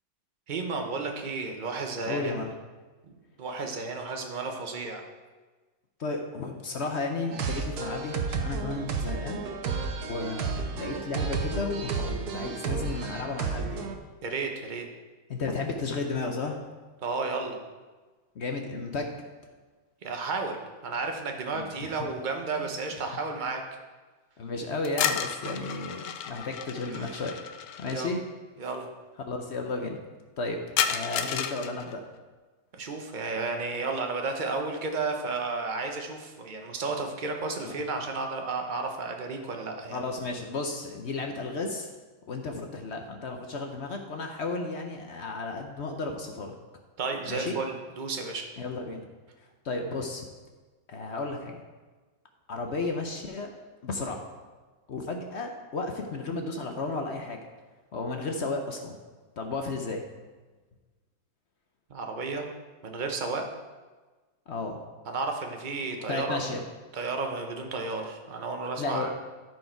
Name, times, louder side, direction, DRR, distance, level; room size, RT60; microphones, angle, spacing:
voice 1, 0.5-2.3 3.0-3.1 3.4-5.0 14.2-14.9 17.0-17.6 20.0-20.6 20.8-23.6 25.4-25.5 26.9-27.1 27.9-28.1 28.6-28.9 32.7-40.0 47.0-48.5 61.9-62.5 62.8-63.5 65.1-66.6 66.9-69.1, right 3 dB, 35° right, 3 dB, 0.8 m, -32 dB
voice 2, 2.1-2.5 6.0-9.4 10.1-13.9 15.3-16.6 18.3-19.1 21.5-22.0 22.5-22.7 23.0-23.1 24.4-27.4 27.8-28.2 29.3-30.0 30.4-30.6 30.9-32.0 37.6-37.7 39.9-41.9 42.3-46.5 47.3-47.6 48.6-49.1 49.6-50.2 50.9-51.6 52.5-53.5 53.8-54.2 54.9-57.4 57.9-59.0 59.4-60.0 64.5-64.8 66.1-66.6 68.8-69.1, left 3 dB, 55° left, 3 dB, 0.7 m, -33 dB
sound 1, 7.3-14.0, right 5 dB, 60° right, 1.2 m, -32 dB
Plate Plastic Ceramic Dropped On Floor Pack, 24.8-28.0 30.8-32.0, left 8 dB, 75° left, 1.2 m, -31 dB
13.5 x 4.7 x 4.5 m, 1.3 s
omnidirectional pair, 2.1 m